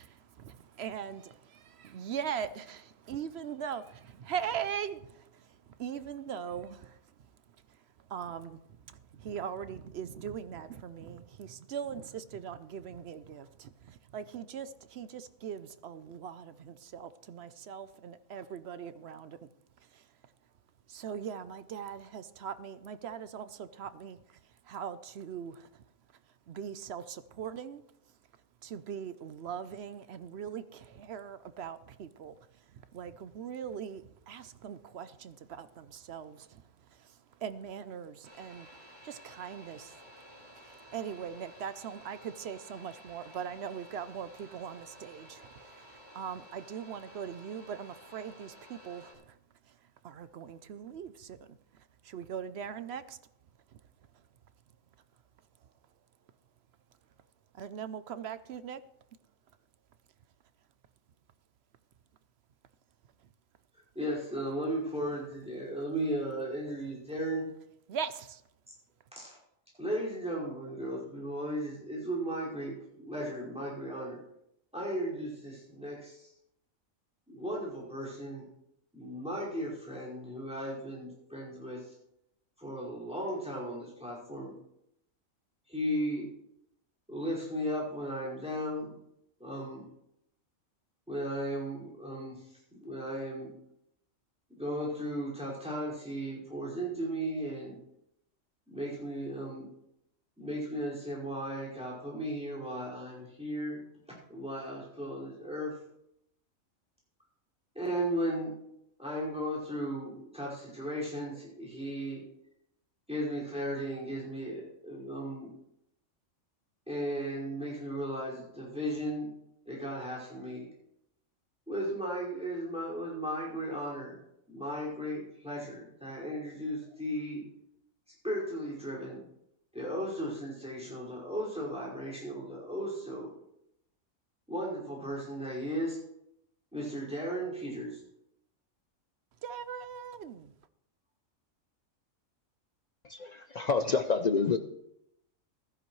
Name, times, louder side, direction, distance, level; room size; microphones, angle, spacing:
voice 1, 0.0-7.1 8.1-19.5 19.8-20.1 20.9-24.4 24.6-25.8 26.5-27.8 28.6-32.4 32.7-38.7 39.0-40.1 40.5-49.4 49.7-49.8 50.0-53.2 53.7-53.8 57.5-58.8 67.9-68.4 139.4-140.5, right 8 dB, 60° right, 0.8 m, -41 dB
airplane-interior-volo-inflight HI fq (window), 38.2-49.1, equal, 20° left, 2.5 m, -54 dB
voice 2, 64.0-67.5 69.8-74.2 74.7-76.3 77.3-78.5 78.9-81.9 82.6-84.6 85.7-86.3 87.1-89.0 89.4-89.8 91.1-93.5 94.6-97.8 98.7-99.7 100.4-103.8 104.3-105.8 107.8-108.5 109.0-112.2 113.1-115.6 116.9-119.3 119.7-120.7 121.7-124.2 124.5-127.4 128.2-129.2 129.7-133.3 134.5-136.0 136.7-138.0, equal, 5° right, 5.1 m, -36 dB
voice 3, 143.0-144.6, left 5 dB, 70° left, 0.4 m, -28 dB
15.5 x 13.5 x 3.2 m
omnidirectional pair, 1.4 m